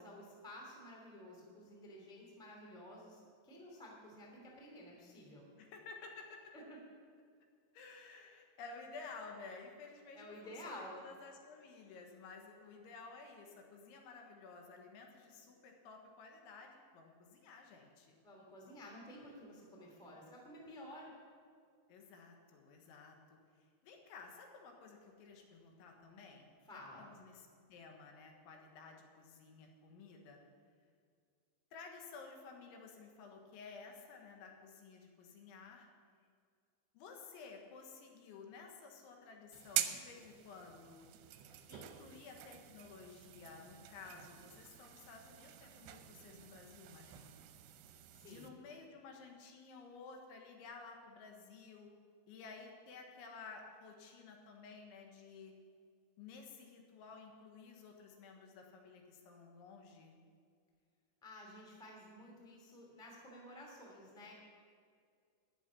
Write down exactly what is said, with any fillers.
o espaço maravilhoso, os ingredientes maravilhosos. Quem não sabe cozinhar tem que aprender, não é possível. É o ideal, né? Infelizmente é o ideal. Todas as famílias, mas o ideal é isso, a cozinha maravilhosa, alimentos de super top qualidade. Vamos cozinhar, gente. Vamos cozinhar, não tem por que você comer fora, você vai comer pior. Exato, exato. Vem cá, sabe uma coisa que eu queria te perguntar também? Fala. Falamos nesse tema, né? Qualidade, cozinha, comida. Tradição de família, você me falou que é essa, né? Da cozinha, de cozinhar. Você conseguiu, nessa sua tradição, de vez em quando, incluir a tecnologia? No caso, vocês estão nos Estados Unidos, tem também vocês no Brasil, mas de no meio de uma jantinha ou outra, ligar lá pro Brasil e aí ter aquela rotina também, né, de nesse ritual incluir os outros membros da família que estão longe? Ah, a gente faz muito isso nas comemorações, né?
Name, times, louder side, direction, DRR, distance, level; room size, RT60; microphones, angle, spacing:
voice 1, 0.0-5.4 6.5-6.8 10.1-11.0 18.2-21.1 26.6-27.1 48.2-48.5 61.2-64.3, left 1 dB, ahead, -2 dB, 1.1 m, -52 dB
voice 2, 5.6-6.5 7.7-18.2 21.9-30.4 31.7-35.9 37.0-41.1 41.7-47.4 48.2-51.9 52.3-55.5 56.2-60.2, left 4 dB, 80° left, 2 dB, 3.7 m, -54 dB
sound 1, 39.5-48.5, right 11 dB, 80° right, 2.4 m, -45 dB
14.0 x 6.7 x 9.7 m, 2.2 s
omnidirectional pair, 5.4 m